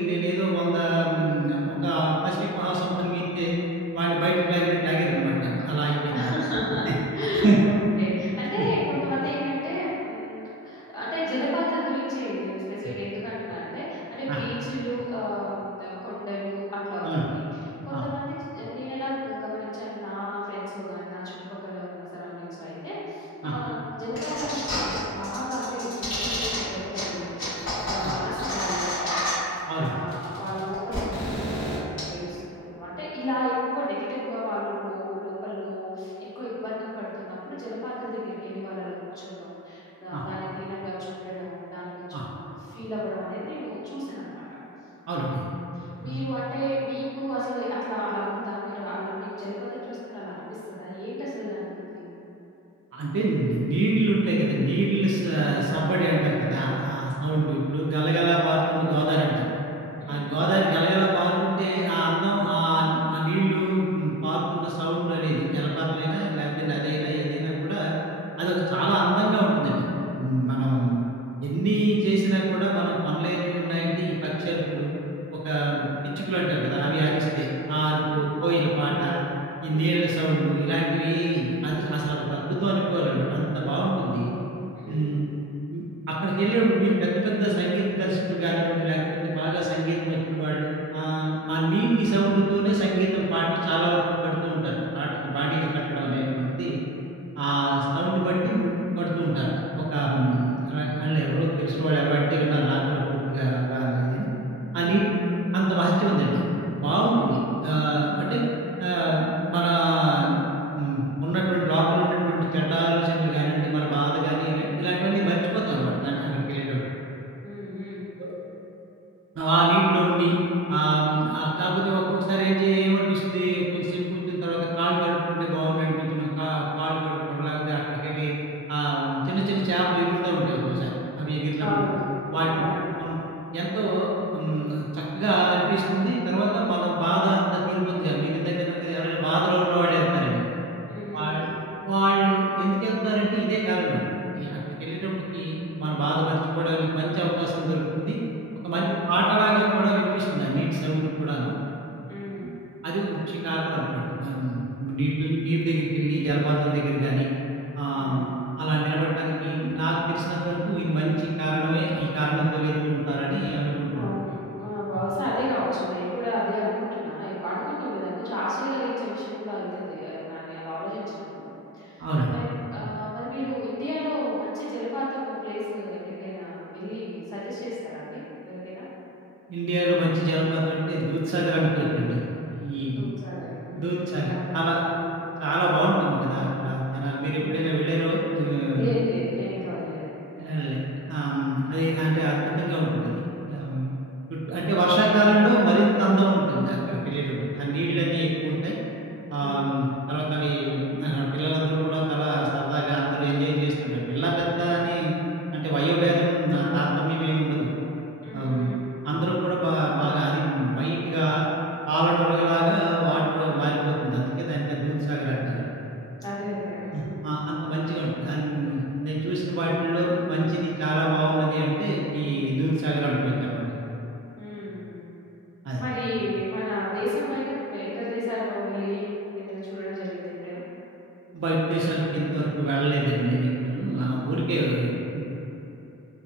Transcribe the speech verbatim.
నేనేదో వంద హ్మ్, ఒక పసిఫిక్ మహాసముద్రం ఈనితే వాడిని బయటకి లాగినట్టు లాగారనమాట నన్ను. అలా అయిపోయింది. ఓకే. అంటే కొంతమందేంటంటే హ్మ్, అంటే జలపాతాల గురించి నేను స్పెసిఫిక్‌గా ఎందుకంటున్నానంటే, అంటే ఆ! బీచులు ఆహ్, కొండలు అట్లా అవును. ఒకటి. ఆ! కొంతమంది చ్ నేనెలా గమనించాను నా ఫ్రెండ్స్‌లో గాని, నా చుట్టుపక్కల ఉన్న సరౌండింగ్స్‌లో అయితే ఆ! ఆహ్, జలపాతాలంటే బాగా అంటే చుట్టూ కొండలు, ఆహ్, ఇసుకలు అవునండి. ఆహ్, వాళ్ళ లోపల నీళ్ళు ప్రవహిస్తున్నప్పుడు అంటే ఇలా ఎక్కువ నెగెటివ్‌గా వాళ్ళు లో లోపల లో ఎక్కువ ఇబ్బందులు పడుతున్నప్పుడు జలపాతాల దగ్గరికెళ్ళి వాళ్ళలా కూర్చోవడం, ఆహ్, ఆ! దాన్ని దీనంగా చూడడం, దాన్ని ఆ! కొంచెం ఫీల్ అవ్వడం అనేది నేను చూసాననమాట. అవునండి. మీరు అంటే మీకు అసలు అట్లా అలా ఉందా? మీరు అలా మీకు జలపాతం చూసినప్పుడు అలా అనిపిస్తదా? ఏంటసలు దాని అనుభూతి? అంటే ని నీళ్లుంటాయి కదా! నీళ్లు స సవ్వడి అంటారు కదా! ఆ సౌండు ఇప్పుడు 'గలగల పారుతుంది గోదావరి' అంటారు. ఆ హ్మ్. గోదావరి గలగల పారుతుంటే ఆ అందం ఆహ్, ఆ నీళ్లు హ్మ్, పారుతున్న సౌండ్ అనేది జలపాతమైనా, లేకపోతే నదైనా ఏదైనా కూడా అదొక చాలా అందంగా ఉంటుందండి. హ్మ్. మనం ఎన్ని చేసినా కూడా మనం కొనలేనివి ఉన్నాయంటే ఈ పక్షి అరుపులు, ఒక పిచ్చుకలంటారు కదా! అవి అరిస్తే ఆ అరుపు, కోయిల పాట, ఈ నీళ్ల సౌండ్‌లు ఇలాంటివి అది అసలదొక అద్భుతం అనుకోవాలండి. అంత బావుంటుంది. హ్మ్. హ్మ్. హ్మ్. అక్కడికెళ్ళినప్పుడు మీకు పెద్ద పెద్ద సంగీత దర్శకులు గానివ్వండి, లేకపోతే బాగా సంగీతం వచ్చిన వాళ్ళు ఆహ్, ఆ నీటి సౌండ్‌తోనే సంగీతం పాటలు చాలా వరకు పడుతూ ఉంటారు. పాటకి బాణీలు కట్టడం అనేటువంటిది ఆ సౌండ్ బట్టి హ్మ్, పడుతూ ఉంటారు. ఒక హ్మ్, ఆహ్, ఆళ్ళెవరో తెలిసిన వాళ్ళు ఎవరో అంటే విన్నాను. నాకు కూడా పూర్తిగా అవగాహన లేదు గానీ, ఆ నీటి అంత మహత్యం ఉందండి. బావుంటుంది. ఆహ్, అంటే ఆహ్, మన హ్మ్, ఉన్నటువంటి లోపల ఉన్నటువంటి చెడ్డ ఆలోచనలు గానివ్వండి, మన బాధ గాని ఇలా ఇలాంటివన్నీ మర్చిపోతాం అనమాట. దాన్ని అక్కడికెళ్ళేటప్పటికి. హ్మ్. హ్మ్. ఆ నీటిలో ఉండి ఆహ్, హ్మ్, ఆహ్, కాపోతే ఒక్కొక్కసారి ఏం చే ఏమనిపిస్తుంది కొంచెం సేపు కూర్చున్న తర్వాత కాళ్ళు తడుపుకుంటే బావుండు అనిపించడం. కా కాళ్ళు కడుక్కోవడం లేకపోతే అక్కడికెళ్ళి ఆహ్, హ్మ్, చిన్న చిన్న చేపలు ఎగురుతా ఉంటాయి ఒక్కోసారి. అవి ఎగిరినప్పుడు అవును. వాటిని అవునండి. చూడడం ఎంతో హ్మ్, చక్కగా అనిపిస్తుంది. తర్వాత మన బాధ అంతా తీరిపోద్దిగా. మీరిందాక అన్నారు కదా! ఎవరైనా బాధలో ఉన్నవాళ్ళెళ్తారని. హ్మ్. హ్మ్. వాళ్ వాళ్ళు ఎందుకెళ్తున్నారంటే ఇదే కారణమండి. ఈ అక్కడికెళ్ళేటప్పటికి మన బాధ మర్చిపోవడానికి మంచి అవకాశం దొరుకుతుంది. ఒక మంచి హ్మ్. పాటలాగా కూడా వినిపిస్తుంది. ఆ నీటి సౌండ్ కూడాను. హ్మ్. అది ఒక ముఖ్య కారణం అనుకోండి. ఆహ్, హ్మ్. నీటిల్ నీటి దగ్గరికెళ్ళి జలపాతాల దగ్గర గాని ఆహ్, హ్మ్. అలా నిలబడటానికి నాకు తెలిసినంత వరకు ఇది మంచి కారణమే. ఈ కారణంతో వెళ్తూ ఉంటారని అనుకుంటూ ఉంటాను. అవును. ఆ! బహుశా అదే గావచ్చు. నేను కూడా అదే అనుకుంటున్నా. ఎప్ అనుకుంటూ ఉండేదాన్ని. కొంచెం ఆశ్చర్య కలిగించే విషయం కూడా అయితది. ఆహ్, దాన్ని అలా ఆలోచించినప్పుడు. అవునండి. మరి ఆహ్, మరి మీరు ఇండియాలో మంచి జలపాతపు ప్లేస్ ఎక్కడికైనా వెళ్లి సజెస్ట్ చేస్తారా అండి ఎవరికైనా? ఇండియాలో మంచి జలపాతం అంటే దూద్‌సాగర్ అనుకోవచ్చండి. ఈ దూద్‌సాగర్. హ్మ్. దూద్‌సాగర్ అన్ చాలా చాలా బావుంటుంది కదా! అక్కడ జనాలు మీరెప్పుడైనా వెళ్లారో ఆహ్, లేదు. లేదు. నేనింకా వెళ్ళలేదు. వెళ్ళలే. ఆహ్, హ్మ్. అది అంటే అద్భుతంగా ఉంటుందది. ఆహ్, హ్మ్. చుట్టూ అంటే వర్షాకాలంలో మరింత అందం ఉంటుంది అక్కడికెళ్ళేటప్పటికి. ఆ నీళ్ళన్నీ ఎక్కువుంటాయి. ఆహ్, హ్మ్. హ్మ్. తర్వాత అవి అక్కడ పిల్లలందరూ కూడా చాలా సరదాగా అందరూ ఎంజాయ్ చేస్తుంటారు. పిల్ల, పెద్ద అని అంటే వయోభేదం ఆహ్, తారతమ్యం ఏముండదు. హ్మ్. ఆహ్, హ్మ్. అందరూ కూడా బా బాగా అది వైట్‌గా పాల నురగలాగా వాటర్ మారిపోతుంది. అందుకే దానికి ఆ దూద్‌సాగర్ అంటారు. అదే. అదే. హ్మ్. ఆ! అంత మంచిగా ఉంటుంది. అన్ నేను చూసిన వాటిల్లో మంచిది చాలా బావున్నది అంటే ఈ దూద్‌సాగర్ అనుకోవచ్చనమాట. హ్మ్. అది. మరి మన దేశం బయట ఇతర దేశాల్లో వెళ్లి ఏదైనా చూడడం జరిగిందా ఎప్పుడైనా? బయట దేశాలకి ఇంతవరకు వెళ్ళలేదండి నేనెప్పుడూను. ఆ! ఊరికే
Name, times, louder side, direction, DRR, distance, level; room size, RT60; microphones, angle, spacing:
voice 1, 0.0-3.5 3.9-6.3 6.9-7.0 7.4-7.6 8.6-8.7 14.3-14.4 17.0-17.2 17.9-18.0 23.4-23.6 28.0-28.1 29.7-29.9 40.1-40.2 42.1-42.3 45.1-45.4 46.0-46.2 52.9-59.5 60.1-67.9 68.4-69.8 70.2-71.0 71.4-74.9 75.4-75.9 76.2-79.2 79.6-84.3 84.9-85.3 85.7-96.8 97.4-99.5 99.8-104.3 104.7-105.0 105.3-106.4 106.7-108.4 108.8-110.4 110.7-116.8 118.2-118.3 119.4-120.3 120.7-128.3 128.7-131.9 132.3-132.6 133.0-133.2 133.5-140.4 141.1-141.5 141.9-144.0 144.3-148.2 148.6-151.5 152.8-157.3 157.8-164.1 172.0-172.3 179.5-182.2 182.5-183.1 183.7-184.8 185.4-188.9 190.4-193.9 194.3-198.7 199.3-205.2 205.5-207.7 208.3-208.7 209.0-211.4 211.9-215.7 216.5-216.6 216.9-223.6 225.6-225.8 231.3-235.2, right 1 dB, 55° right, -5 dB, 0.3 m, -24 dB
voice 2, 6.1-6.9 7.1-29.2 29.8-38.9 39.2-44.4 45.7-52.1 57.2-57.5 60.0-60.6 70.6-70.9 75.6-75.9 78.0-78.4 78.8-79.1 79.7-80.0 84.8-85.2 100.2-100.4 104.8-105.1 107.1-107.4 117.4-118.2 131.6-132.0 132.5-132.9 140.9-141.6 148.8-149.1 152.1-152.5 157.9-158.3 163.9-178.9 182.8-184.3 184.8-185.4 187.4-187.7 188.7-190.3 199.4-199.7 208.2-208.9 216.2-217.2 224.4-225.1 225.7-229.1 229.3-230.6, equal, 15° left, -9 dB, 0.6 m, -32 dB
sound 1, 24.2-25.0 25.2-26.6 26.9-27.0 27.4-29.6 29.8-29.9 30.1-32.0, left 1 dB, 60° left, 1.4 m, -29 dB
2.5 x 2.4 x 2.6 m, 2.9 s
head